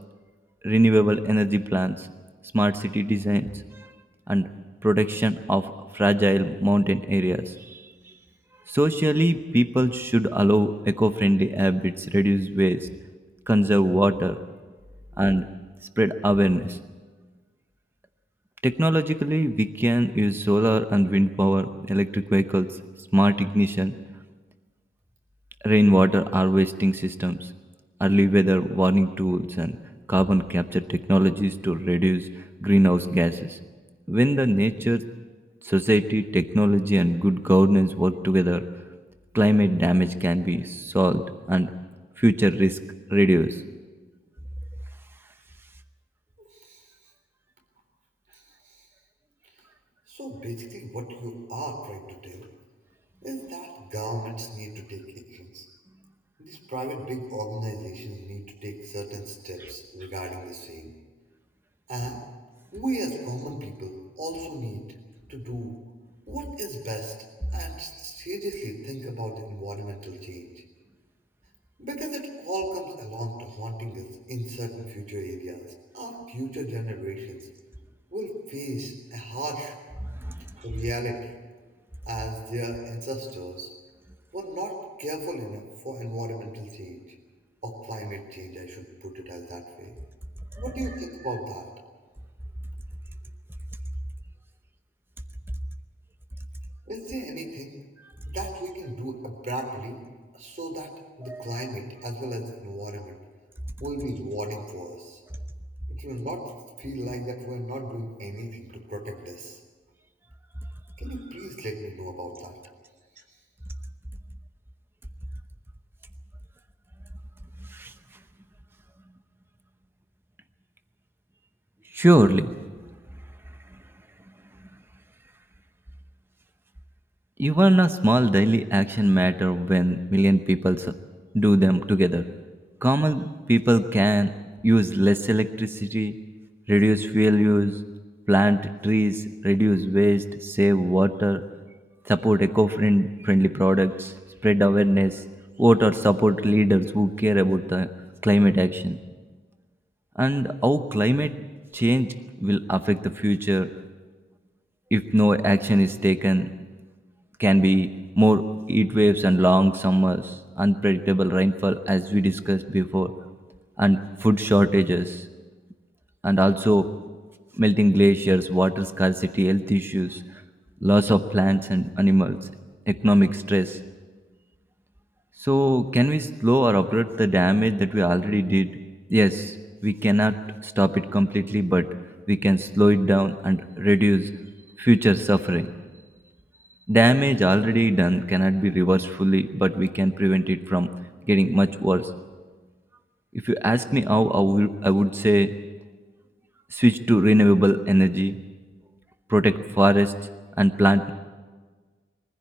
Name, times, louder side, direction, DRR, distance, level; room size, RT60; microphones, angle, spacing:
voice 1, 0.6-2.1 2.5-3.5 3.7-3.9 4.3-4.5 4.8-5.7 5.9-7.8 8.7-12.8 13.5-14.4 15.2-15.4 16.0-16.8 18.6-22.7 23.1-23.9 25.6-27.5 28.0-29.7 30.1-32.3 32.6-33.6 34.1-35.0 35.6-38.6 39.3-41.2 41.5-41.7 42.2-42.8 43.1-43.6 101.3-101.4 117.7-117.9 121.9-122.5 127.4-130.9 131.3-132.2 132.8-133.2 133.5-134.3 134.6-136.1 136.7-137.8 138.3-141.4 142.1-144.1 144.4-145.2 145.6-147.9 148.2-149.0 150.2-151.3 151.7-152.1 152.4-153.7 154.9-156.5 157.4-157.9 158.2-158.4 158.7-163.1 163.8-165.3 166.2-166.9 167.6-170.2 170.8-172.4 172.9-173.8 175.4-178.7 179.1-179.6 179.8-180.4 180.6-181.9 182.3-184.3 184.8-185.7 186.9-190.9 191.3-192.0 193.4-195.5 196.7-198.4 199.3-200.1 200.6-201.1, equal, 15° right, 10 dB, 0.8 m, -21 dB
voice 2, 46.4-46.9 48.3-48.9 50.1-52.5 53.2-55.7 56.4-60.9 61.9-62.2 62.7-64.8 65.3-65.7 66.3-67.1 67.5-70.5 71.8-75.7 75.9-77.4 78.1-79.7 80.6-81.3 82.1-83.7 84.3-87.2 87.6-89.9 90.6-91.7 96.9-97.7 98.3-100.0 100.3-100.9 101.2-103.1 103.8-105.2 105.9-106.4 106.8-109.6 111.0-112.6 113.2-113.3, right 1 dB, 40° right, 4 dB, 3.9 m, -35 dB
23.5 x 15.5 x 8.7 m, 1.4 s
head